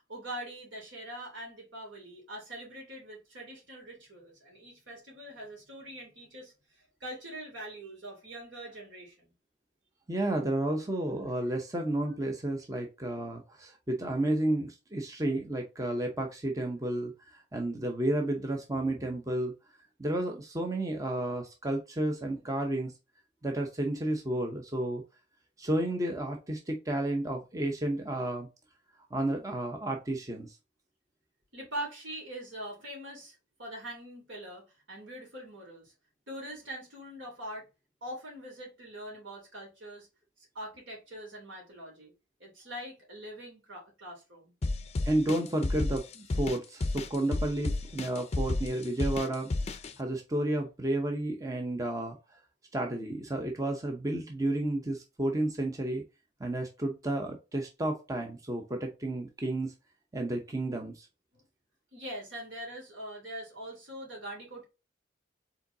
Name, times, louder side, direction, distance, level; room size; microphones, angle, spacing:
voice 1, 0.1-6.5 7.0-9.3 31.5-35.9 36.3-37.6 38.0-40.1 40.5-42.1 42.4-44.5 61.3-61.4 61.9-64.6, right 1 dB, 75° right, 2.8 m, -43 dB
voice 2, 10.1-19.5 20.0-22.9 23.4-25.0 25.6-28.5 29.1-30.6 45.0-49.5 50.0-52.2 52.7-56.0 56.4-59.7 60.1-61.1, right 1 dB, 15° right, 0.6 m, -31 dB
sound 1, 44.6-49.9, left 2 dB, 35° left, 0.5 m, -31 dB
4.9 x 3.9 x 2.7 m
head